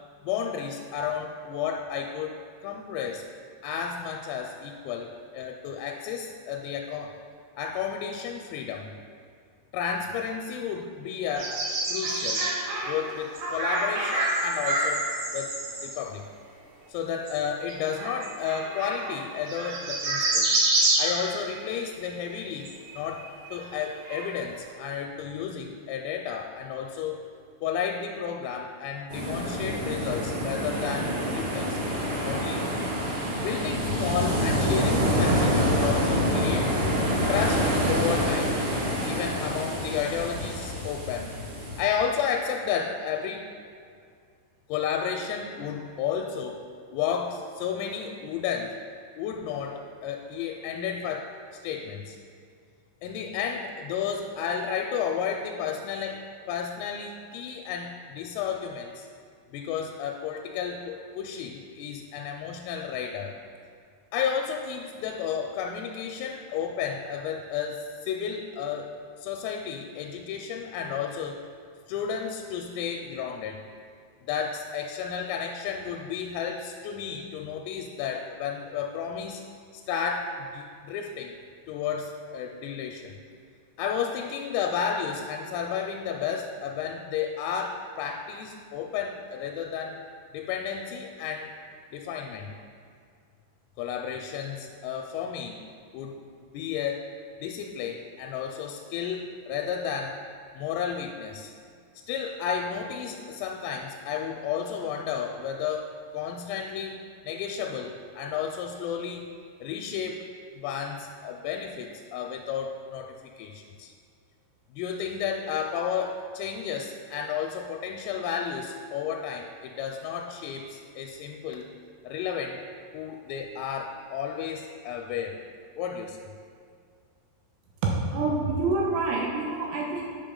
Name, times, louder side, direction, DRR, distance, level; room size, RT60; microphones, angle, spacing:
voice 1, 0.2-2.4 2.6-3.3 3.6-7.2 7.6-9.0 9.7-12.5 12.9-16.2 16.9-20.6 21.0-27.2 27.6-31.8 32.2-32.6 33.4-36.8 37.3-38.6 39.0-41.4 41.8-43.5 44.7-46.6 46.9-48.8 49.2-51.3 51.6-52.2 53.0-59.1 59.5-63.4 64.1-68.9 69.2-71.4 71.9-73.7 74.3-79.4 79.7-81.3 81.7-83.2 83.8-90.0 90.3-91.5 91.9-92.5 93.8-95.7 95.9-96.2 96.5-97.1 97.4-100.2 100.6-101.5 102.1-109.3 109.6-110.3 110.6-113.9 114.7-121.7 122.0-122.6 122.9-125.4 125.8-126.3, left 7 dB, 85° left, 3 dB, 3.2 m, -32 dB
sound 1, 11.4-15.9 17.3-17.4 17.7-21.8 22.3-22.4 22.6-24.2, right 2 dB, 65° right, 2.1 m, -27 dB
sound 2, 29.1-41.8, equal, 50° right, 1.6 m, -27 dB
voice 2, 127.8-130.1, right 3 dB, 80° right, -1 dB, 2.8 m, -27 dB
10.5 x 5.1 x 3.7 m, 2.2 s
omnidirectional pair, 5.9 m